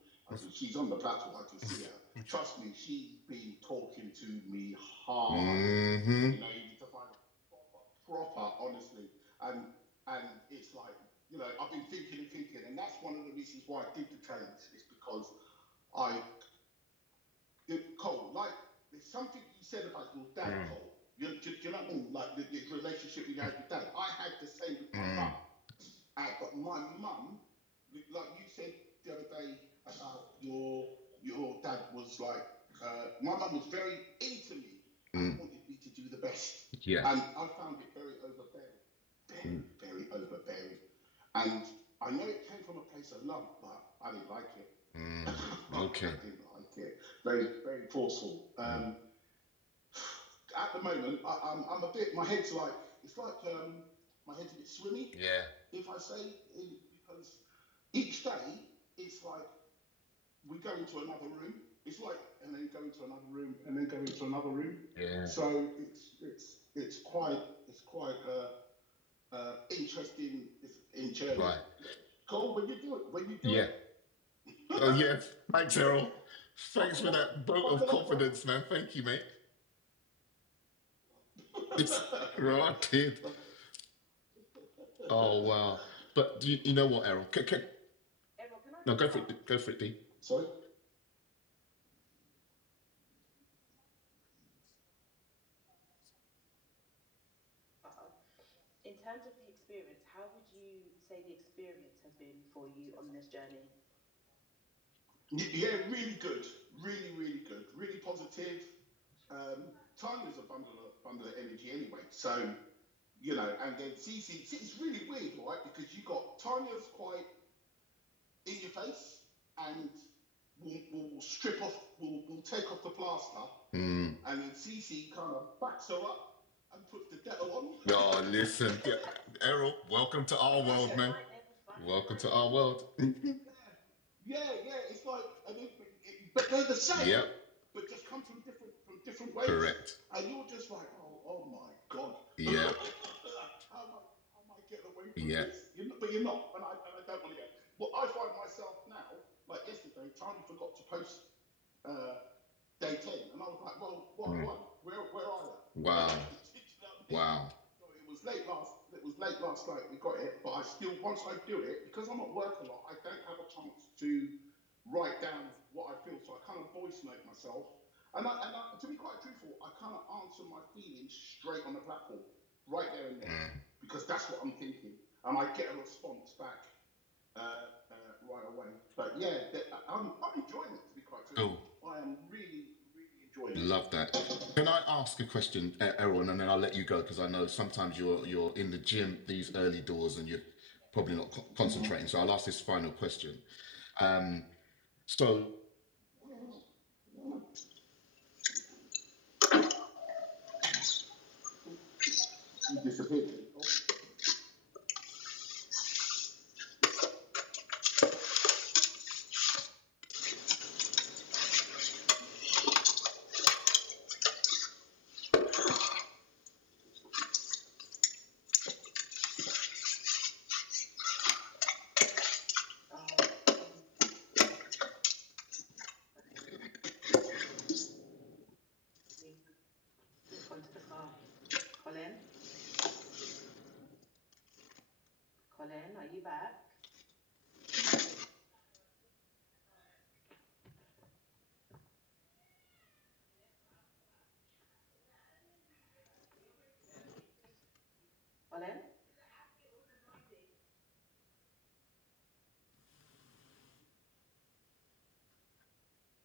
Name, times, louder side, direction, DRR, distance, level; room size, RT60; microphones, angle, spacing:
voice 1, 0.0-2.0 2.3-5.6 6.3-7.1 7.5-9.7 10.1-10.9 11.3-15.5 15.9-16.2 17.7-18.6 18.9-20.9 21.2-25.4 25.8-27.4 27.9-28.7 29.0-32.4 32.7-34.8 35.1-36.5 37.0-38.7 39.3-40.8 41.3-41.7 42.0-44.6 45.2-49.0 49.9-53.8 54.3-55.1 55.7-56.8 57.1-57.6 57.9-58.7 59.0-59.4 60.4-64.8 65.2-68.5 69.3-71.5 71.8-71.9 72.3-73.7 74.4-75.0 76.8-77.2 77.6-78.2 81.4-82.9 83.2-83.3 84.5-86.0 90.2-90.5 105.3-108.7 109.3-109.7 110.0-112.5 113.2-117.3 118.5-119.2 119.6-120.1 120.6-123.5 124.2-126.2 126.7-128.8 130.5-131.0 133.6-133.7 134.2-137.2 137.7-139.7 140.1-142.2 142.4-144.0 144.4-149.2 149.5-151.2 151.8-152.2 152.8-155.6 155.9-156.2 156.8-157.2 157.8-163.7 164.0-164.3 164.8-167.7 168.1-172.2 172.7-173.3 173.8-175.0 175.2-176.7 177.3-181.4 181.8-182.7 182.9-183.6 184.1-184.6 191.6-191.9 196.2-196.6 197.1-197.4 200.6-200.8 201.6-201.8 202.7-203.7, equal, 20° right, -2 dB, 2.9 m, -42 dB
voice 2, 5.3-6.4 20.4-20.7 24.9-25.3 35.1-35.4 36.8-37.0 39.4-39.6 44.9-45.3 45.7-46.2 48.6-48.8 55.2-55.5 65.0-65.4 71.4-72.0 73.4-73.7 74.8-75.2 75.5-76.0 76.6-79.2 81.8-82.0 82.4-83.1 85.1-87.6 88.9-89.2 89.5-89.9 123.7-124.2 127.9-129.0 129.4-131.1 131.8-133.4 137.0-137.2 139.5-139.7 142.4-142.7 145.2-145.5 154.3-154.5 155.8-156.2 157.1-157.5 173.3-173.6 181.4-181.6 183.5-184.1 184.6-194.4 195.1-195.5 199.4-201.7 202.0-202.7 203.6-203.8 204.2-204.4 205.0-209.7 210.1-214.7 215.1-216.1 217.1-217.9 218.5-222.6 223.2-223.3 224.3-225.1 225.5-225.9 226.3-226.7 227.0-228.4 230.3-230.5 231.5-231.6 232.5-233.9 237.7-238.3 246.9-247.1, left 5 dB, 75° left, 11 dB, 0.7 m, -33 dB
voice 3, 88.4-89.3 89.8-89.9 97.8-98.6 98.8-103.7 109.1-109.3 109.7-109.9 128.8-129.1 130.7-131.4 131.7-132.6 133.8-133.9 222.9-223.2 223.6-223.8 229.2-229.4 230.3-231.1 231.8-232.2 235.5-236.6 238.5-238.9 239.7-240.0 240.3-240.4 240.8-241.1 242.4-243.0 243.4-244.2 244.5-244.6 244.9-247.6 248.5-250.5, equal, ahead, -6 dB, 3.8 m, -52 dB
25.0 x 11.5 x 3.1 m, 0.67 s
head